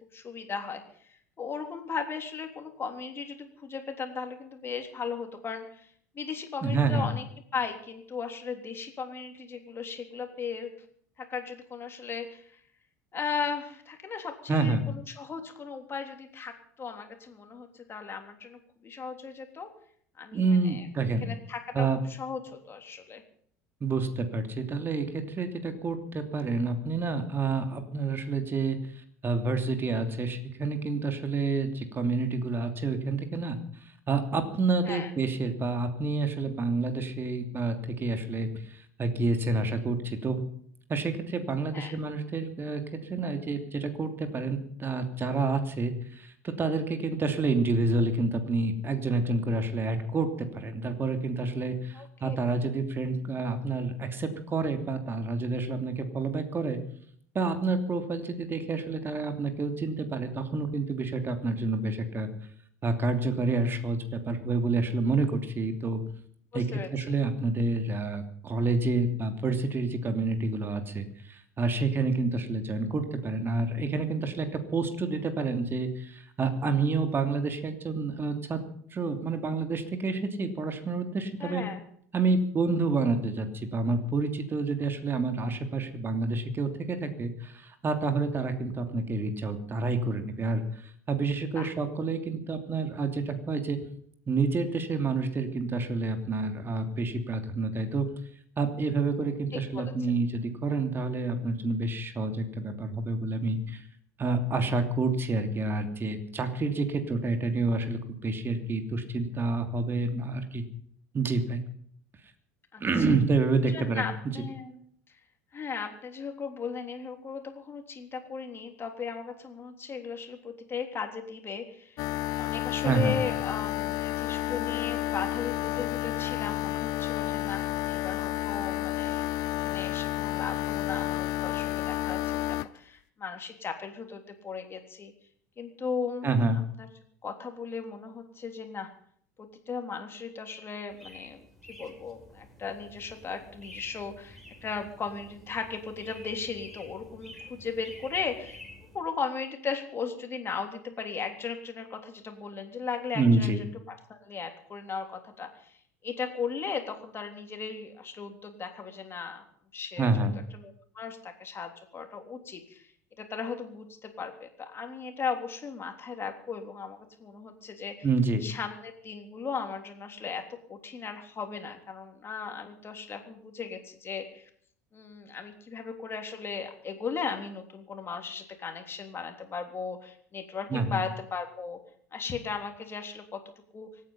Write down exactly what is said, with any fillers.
খুব সুবিধা হয়। তো ওরকমভাবে আসলে কোনো কমিউনিটি যদি খুঁজে পেতাম তাহলে কিন্তু বেশ ভালো হতো। কারণ বিদেশি হ্যাঁ, কমিউনিটি হ্যাঁ। অনেকই পাই। কিন্তু আসলে দেশি কমিউনিটি যেগুলো সেগুলো পেয়ে থাকার যদি কোনো আসলে আ থাকে না হ্যাঁ, সবচেয়ে হ্যাঁ। কোনো সহজ কোনো উপায় যদি থাকতো আমার কাছে মনে হচ্ছে তাহলে আমার জন্য খুবই সহজ হয়ে যেত। আমি উম মানে দেখেন, এখানে আ থাকাটাও একটু সহজ হতো আসলে। বুঝতে পারছি। তাহলে এক্ষেত্রে যেটা করতে পারেন, আপনি না আ আপনার আসলে যে আ ভার্সিটি আছে, সেখানে কিন্তু আসলে যে কমিউনিটি গুলো আছে, ওইখান থেকে না আ আপনাদের হ্যাঁ, দেশের বা আপনি আসলে বাংলাদেশেই আ থেকেই আসলে আ গিয়েছেন আশা করছি। তো আ সেক্ষেত্রে হ্যাঁ, বাংলাদেশের মানুষদের আ ক্ষেত্রে না এই যে যেটা করতে পারেন, তা যারা আছে, তো তাদেরকে কিন্তু আসলে ইন্ডিভিজুয়ালি কিন্তু আপনি একজন, একজন করে আসলে এড করতে পারেন। তারপরে কিন্তু আসলে আ ওকে। তারা যদি ফ্রেন্ড আ আপনার অ্যাকসেপ্ট করে বা তারা যদি আসলে আপনাকে ফলো ব্যাক করে বা আপনার প্রোফাইল যদি দেখে আসলে তারা আপনাকেও চিনতে পারে, তখনও কিন্তু বিষয়টা আপনার জন্য বেশ একটা আ কার্যকারী আর সহজ ব্যাপার হবে বলে আসলে মনে করছি। তো এই বুঝতে ক্ষেত্রে পেরেছি। আসলে আপনাদের আ কলেজে বা ভার্সিটির যে কমিউনিটি গুলো আছে, আ সেখানে কিন্তু আসলে জয়েন করতে পারেন। আর এখানে কিন্তু আসলে একটা পোস্টও দিতে পারেন যে, আ আমিও বাংলাদেশী একজন আ ছাত্র, মানে বাংলাদেশ থেকে এসেছি পড়াশোনার উদ্দেশ্যে। তবে হ্যাঁ, আমি বন্ধু বানাতে চাচ্ছি বা আমার পরিচিত যদি আসলে আমার আশেপাশে বাংলাদেশে কেউ থেকে থাকে, আ তাহলে তারা কিন্তু আপনাকে রিচ আউট তারাই করে নিবে। আর আ বিশেষ করে বাহ! সকলেই কিন্তু আপনার আ যেটা হয় যে, নিজের দেশের মানুষদের কিন্তু আসলে আপনার আ বেশি প্রাধান্য দেয়। তো আপ এভাবে করে কিন্তু ঠিক আসলে আপনি বলেছেন। যদি করেন, তাহলে আপনার জন্য বেশ সহজ একটা ব্যাপার হবে বলে আমি আ আশা করছি আরকি। আর যে চাকরির যে ক্ষেত্রটা, এটা নিয়েও আসলে খুব বেশি আরকি দুশ্চিন্তা হবে না আরকি। জি ভাই। আচ্ছা। তো এভাবে আসলে দেখতে না পারেন। আপনি জি। হ্যাঁ, আপনি যেভাবে করে বললেন এভাবে করে তো কখনো চিন্তা করিনি। তবে আমার কাছে মনে হচ্ছে এগুলো আসলে প্রতিটাই কাজে দিবে। অনেক হ্যাঁ, আসলে হ্যাঁ। আম এই জিনিসগুলো নিয়ে বাধা বিপদের ভিতর ছিলাম। মনে হচ্ছিল যে না এবার হয়তো মানে এখানে এসে কোনো লাভ হলো না। হয়তো আসলে দেখা যাচ্ছে একটা মানসিক চাপের ভেতর দিয়ে পড়ে গেছি। কিন্তু উম, হ্যাঁ, হ্যাঁ। আপনার সাথে কথা বলে মনে হচ্ছে যে না প্রতিটা মানুষেরই তো আসলে মানে কি বলবো একটা নিজস্বতা একটা নিজস্ব একটা কমিউনিটি থাকে প্রতিটা দেশেরই। তো ওরকম খুঁজে বের করে পুরো কমিউনিটিতে আস পোস্ট যদি নাও দিতে পারি, একজন একজনের কথা যেটা বললেন যে লাগলে উম একজন জি। একজনকে পার্সোনালি এড করে নেওয়ার কথাটা। এটা করলে তখন তারা নিজেরাই আসলে উদ্যোগ দেখাবে যে না সে হ্যাঁ, হ্যাঁ। যেহেতু একটা নতুন মানুষ তাকে সাহায্য করাটা উচিত। এটা তারা হয়তো বুঝতে পারবে। তো আমি এটা অবশ্যই মাথায় রাখবো এবং আমার কাছে মনে হচ্ছে যে উম জি। সামনের দিনগুলো আমার জন্য আসলে এত কঠিন আর হবে না। কারণ না আমি তো আসলে এখন বুঝে গেছি যে উম আমি কিভাবে করে আসলে এগোলে আমি নতুন কোনো মানুষের সাথে কানেকশন বানাতে পারবো, নেটওয়ার্কিং হ্যাঁ, হ্যাঁ। বাড়াতে পারবো। আর সেটা আমাকে যে আসলে কতটুকু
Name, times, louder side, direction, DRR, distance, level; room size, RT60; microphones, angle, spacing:
voice 1, 0.1-7.3 7.5-10.7 11.2-12.6 13.1-16.5 16.8-19.7 20.2-20.9 21.2-23.2 34.8-35.1 41.7-42.0 51.9-52.4 66.5-67.2 81.4-81.8 91.5-91.7 99.5-99.9 112.7-113.1 113.7-114.8 115.1-115.2 115.5-129.3 129.6-135.1 135.6-136.4 136.8-136.9 137.2-138.9 139.4-141.4 141.7-148.6 148.9-159.4 159.7-160.3 160.5-162.9 163.2-168.1 168.4-170.4 170.7-174.5 174.9-181.8 182.1-183.4 183.7-183.9, left 5 dB, 30° left, 5 dB, 3.4 m, -37 dB
voice 2, 6.6-7.1 14.5-14.8 20.3-21.2 21.7-22.0 23.8-28.8 29.2-33.6 34.1-40.0 40.2-40.4 40.9-42.8 43.1-56.8 57.3-62.3 62.8-66.0 66.5-66.6 66.9-74.5 74.7-78.6 78.9-81.6 82.1-90.6 91.1-93.8 94.3-98.1 98.6-103.8 104.2-110.6 111.1-111.6 112.8-114.1 122.8-123.1 136.2-136.6 153.1-153.6 160.0-160.3 168.0-168.4 180.7-181.0, right 3 dB, 25° right, 7 dB, 3.0 m, -28 dB
sound 1, 122.0-132.7, left 16 dB, 50° left, 0.6 m, -31 dB
sound 2, 140.9-149.0, left 1 dB, ahead, 5.3 m, -50 dB
25.5 x 9.6 x 5.7 m, 0.62 s
figure-of-eight pair, 70°, 8 cm